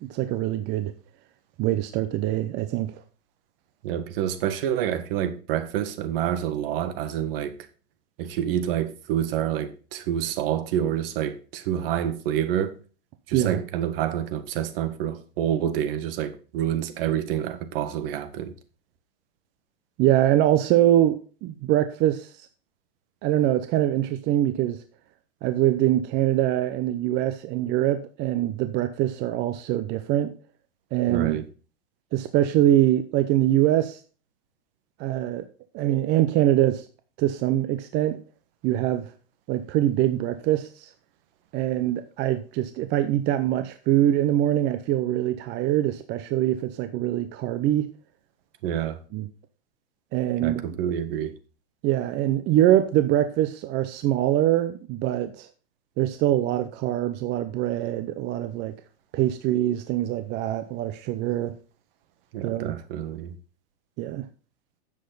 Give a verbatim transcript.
it's like a really good way to start the day, I think. Yeah, because especially like I feel like breakfast it matters a lot, as in like if you eat like foods that are like too salty or just like too high in flavor, just Yeah. like end up having like an obsessed stomach for the whole day and it just like ruins everything that could possibly happen. Yeah, and also breakfast, I don't know, it's kind of interesting because I've lived in Canada and the U S and Europe, and the breakfasts are all so different. And Right. especially like in the U S, uh, I mean, and Canada s- to some extent, you have like pretty big breakfasts. And I just, if I eat that much food in the morning, I feel really tired, especially if it's like really carby. Yeah, I And completely agree. yeah, in Europe, the breakfasts are smaller, but there's still a lot of carbs, a lot of bread, a lot of like pastries, things like that, a lot of sugar. Yeah, So, definitely. yeah.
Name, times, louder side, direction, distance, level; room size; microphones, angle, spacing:
voice 1, 0.0-0.9 1.6-3.0 13.3-13.6 20.0-22.5 23.2-24.8 25.4-30.3 30.9-31.4 32.1-34.0 35.0-35.4 35.7-36.9 37.2-38.2 38.6-39.1 39.5-40.9 41.5-47.9 49.1-49.3 50.1-50.6 51.8-55.5 56.0-58.7 59.1-61.5 62.4-62.7 64.0-64.2, right 13 dB, 30° right, 0.7 m, -23 dB
voice 2, 3.8-7.6 8.2-12.8 13.3-18.5 31.1-31.5 48.6-49.0 50.4-51.3 62.3-63.4, right 10 dB, 55° right, 1.6 m, -28 dB
10.5 x 7.6 x 4.0 m
supercardioid pair, 140°, 34 cm